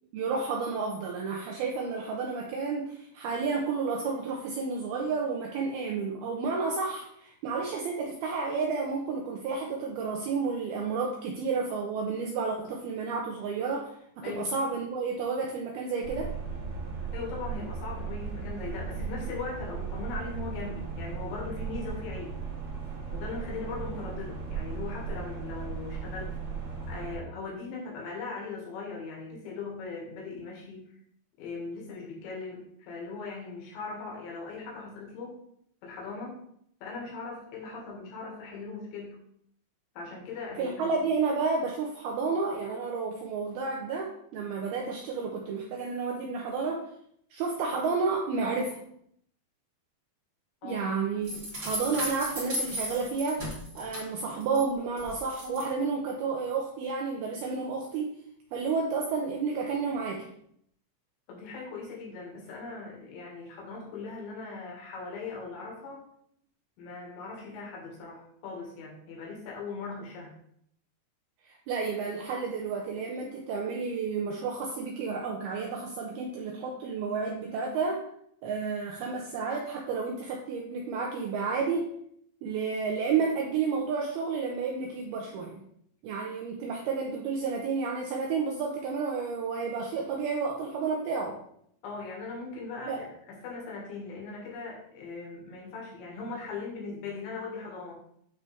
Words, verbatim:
يروح حضانة أفضل. أنا شايفة إن الحضانة مكان حاليا كل الأطفال بتروح في سن صغير ومكان آمن، أو بمعنى أصح معلش يا ست تفتحي عيادة ممكن يكون فيها حتة الجراثيم والأمراض كتيرة، فهو بالنسبة على الطفل مناعته صغيرة هتبقى ايوه صعب إن هو يتواجد في المكان زي كده. ايوه طبعا هيبقى صعب انه يجي في مكان زي ده، بس في نفس الوقت انا مطمنه عليه ان هو جنبي، يعني هو برضه في ميزه وفي عيب، وده اللي مخليني برضه متردده، يعني هو حتى لو لو اشتغلت آه، هوديه هناك هبقى مقلقه عليه، ده صغير يعني لسه يا دوبك بادئ بادئ يمشي، آم، لسه مش بيتكلم، فاللي هو يعني مش هعرف أع- يعني لو اي حاجه حصلت له في الحضانه فانا مش هعرف ايه اللي حصل، مش هعرف احل له مشكلته، فعشان كده في يعني الحالة دي أنا بقى بشوف حضانة. يعني أنا لو في موضوعك ده لما بدأت أشتغل وكنت محتاجة إن أنا أودي ابني حضانة، شفت حضانة معرفة. اه يعني حضانة أنا عارفة الناس اللي شغالة فيها، آه، مصاحباهم بمعنى صح. واحدة منهم كانت أختي، يعني مدرسة منهم أختي، فاللي هو أنت أصلا ابنك أكنه معاكي. طب دي حاجه كويسه جدا، بس انا يعني الحضانات كلها اللي انا حواليا او اللي اعرفها ما ما اعرفش فيها حد بصراحه خالص، يعني هيبقى لسه اول مره اخشها. لا، يبقى الحل دلوقتي يا إما أنت تعملي مشروع خاص بيكي أو كعيادة خاصة بيكي أنت اللي تحطي المواعيد بتاعتها، آه، خمس ساعات. حتى لو أنت خدتي ابنك معاكي يبقى عادي. ل- لا إما تأجلي موضوع الشغل لما ابنك يكبر شوية. يعني أنت محتاجة، أنت بتقولي سنتين، يعني سنتين بالظبط كمان وهيبقى شيء طبيعي وقت الحضانة بتاعه. اه يعني انا ممكن بقى استنى سنتين، لان انا كده آم، ما ينفعش، يعني هما الحلين بالنسبه لي ان انا اودي حضانه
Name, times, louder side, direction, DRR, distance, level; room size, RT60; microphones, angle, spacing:
voice 1, 0.1-13.9 14.2-16.4 40.6-46.9 47.3-48.8 50.6-53.5 53.8-58.2 58.5-60.3 71.5-78.1 78.4-81.9 82.4-85.6 86.0-91.4 92.9-93.0, right 4 dB, 85° right, -1 dB, 2.2 m, -31 dB
voice 2, 14.2-14.6 17.1-22.3 23.1-26.3 26.8-30.8 31.4-35.4 35.8-36.4 36.8-39.2 40.0-40.9 50.6-50.9 61.3-66.0 66.8-70.3 91.8-97.9, left 4 dB, 75° left, -3 dB, 4.2 m, -39 dB
sound 1, 16.0-27.1, right 5 dB, 45° right, 1.6 m, -36 dB
sound 2, 51.2-54.6 55.0-55.6, equal, 15° right, 1.6 m, -35 dB
9.7 x 4.0 x 3.5 m, 0.69 s
omnidirectional pair, 5.4 m